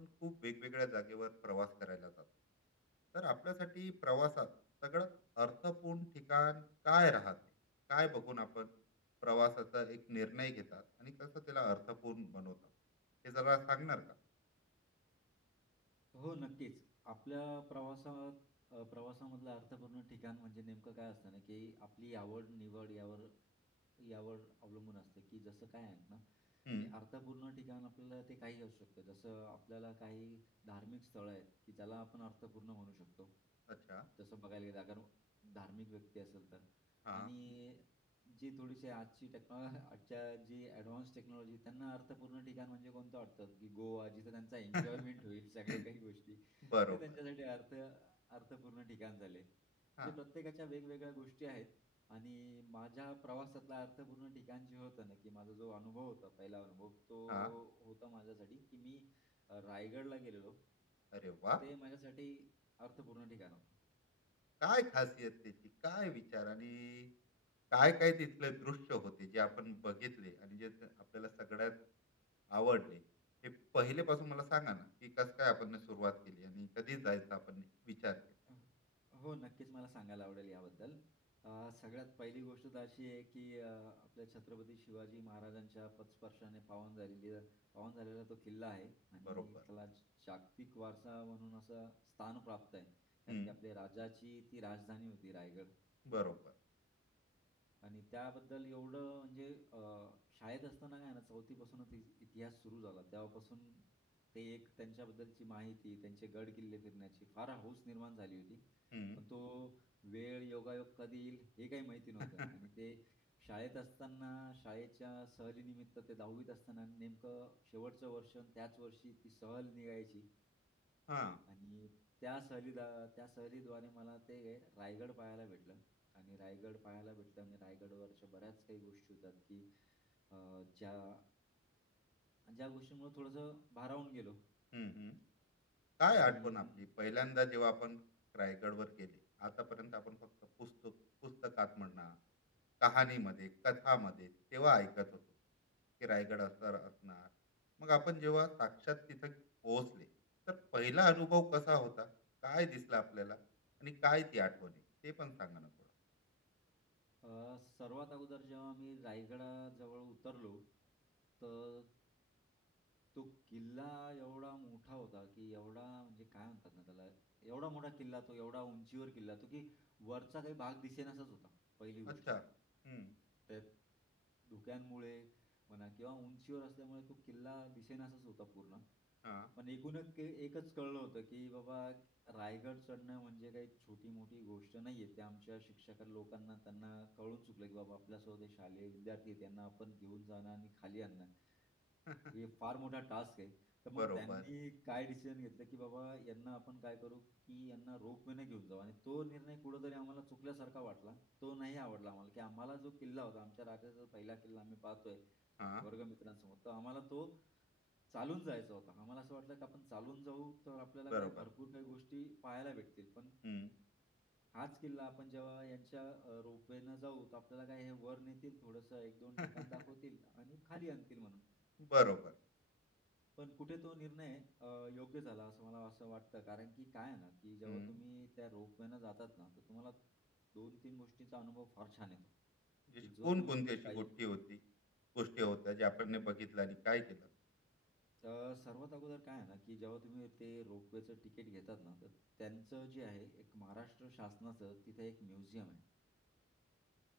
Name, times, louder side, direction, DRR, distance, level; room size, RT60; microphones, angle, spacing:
voice 1, 0.0-2.1 3.1-4.5 4.8-5.1 5.4-7.4 7.9-8.7 9.2-12.5 13.2-14.0 26.7-26.9 33.9-34.0 37.1-37.3 44.7-44.8 45.7-45.8 46.6-47.0 50.0-50.1 57.3-57.5 61.1-61.6 64.6-65.5 65.8-67.1 67.7-70.9 71.1-71.7 72.5-73.0 73.4-78.2 89.3-89.6 93.3-93.5 96.1-96.3 108.9-109.2 112.4-112.5 121.1-121.4 134.7-135.2 136.0-138.0 138.3-139.1 139.4-140.2 140.6-140.9 141.2-142.1 142.8-145.1 146.0-147.3 147.8-149.0 149.2-149.3 149.6-150.1 150.5-152.1 152.4-153.4 153.8-154.7 155.0-155.7 172.3-172.4 172.8-173.1 179.2-179.5 192.1-192.2 194.0-194.4 205.6-205.8 211.1-211.3 213.4-213.7 219.4-219.6 221.9-222.3 227.7-227.9 232.9-234.6 235.1-237.3, left 3 dB, 50° left, 11 dB, 1.2 m, -38 dB
voice 2, 16.1-18.3 18.7-23.3 24.0-26.2 26.8-30.4 30.6-33.3 34.2-35.1 35.4-36.6 37.1-37.8 38.2-49.4 50.0-51.7 52.1-59.0 59.5-60.5 61.6-62.5 62.8-63.6 78.5-78.6 79.1-81.0 81.4-87.4 87.7-91.9 92.2-92.9 93.3-95.7 97.8-103.8 104.3-108.6 109.2-109.7 110.0-113.0 113.4-120.2 121.5-121.9 122.2-125.8 126.1-129.6 130.3-131.2 132.4-134.3 136.1-136.7 157.2-160.6 161.4-161.8 163.1-167.1 167.4-171.4 171.8-172.3 173.5-173.6 174.5-175.3 175.7-178.8 179.6-182.0 182.2-191.3 192.3-193.5 193.8-197.2 197.5-205.2 205.8-207.3 208.1-213.3 214.5-221.4 223.4-229.9 230.5-232.2 233.0-233.6 233.8-234.1 238.2-242.1 242.4-245.8, right 1 dB, ahead, -4 dB, 1.6 m, -53 dB
15.0 x 8.3 x 7.4 m, 0.39 s
head